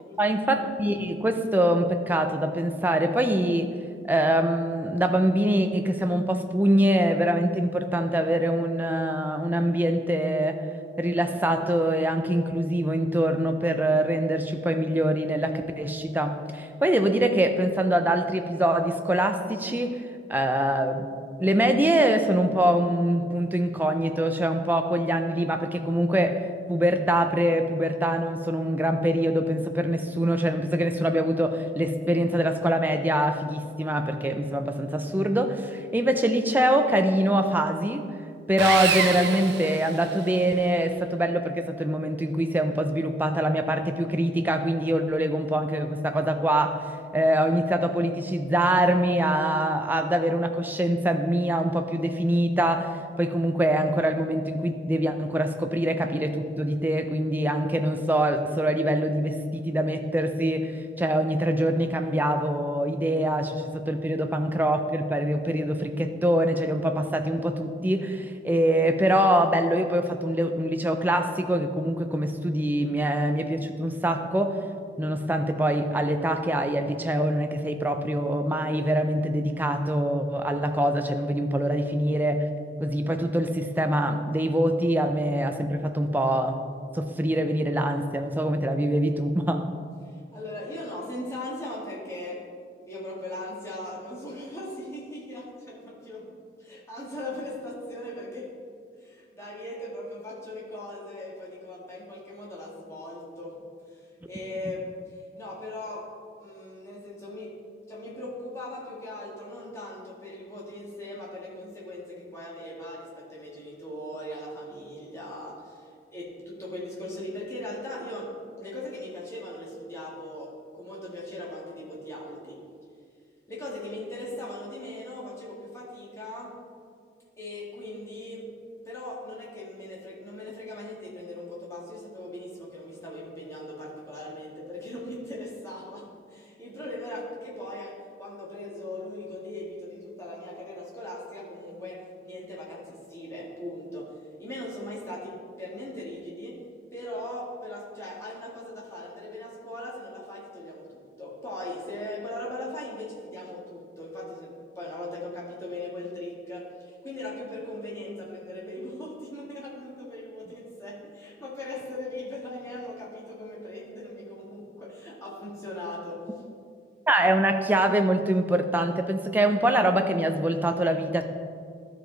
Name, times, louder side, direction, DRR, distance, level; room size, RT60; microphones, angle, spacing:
voice 1, 0.2-3.7 4.1-10.6 11.0-20.0 20.3-21.1 21.4-26.4 26.7-38.1 38.5-46.8 47.1-74.6 75.0-82.5 82.8-86.6 86.9-89.6 167.1-171.2, right 1 dB, 10° right, 6 dB, 0.4 m, -24 dB
Sawing, 38.6-40.5, right 6 dB, 65° right, 0.6 m, -27 dB
voice 2, 90.0-92.4 92.8-98.5 99.0-103.6 103.9-106.1 106.4-107.5 107.9-118.3 118.6-122.6 123.5-126.5 127.4-128.5 128.8-146.6 146.9-166.4, left 1 dB, 15° left, -6 dB, 1.8 m, -39 dB
12.5 x 4.9 x 3.9 m, 2.2 s
head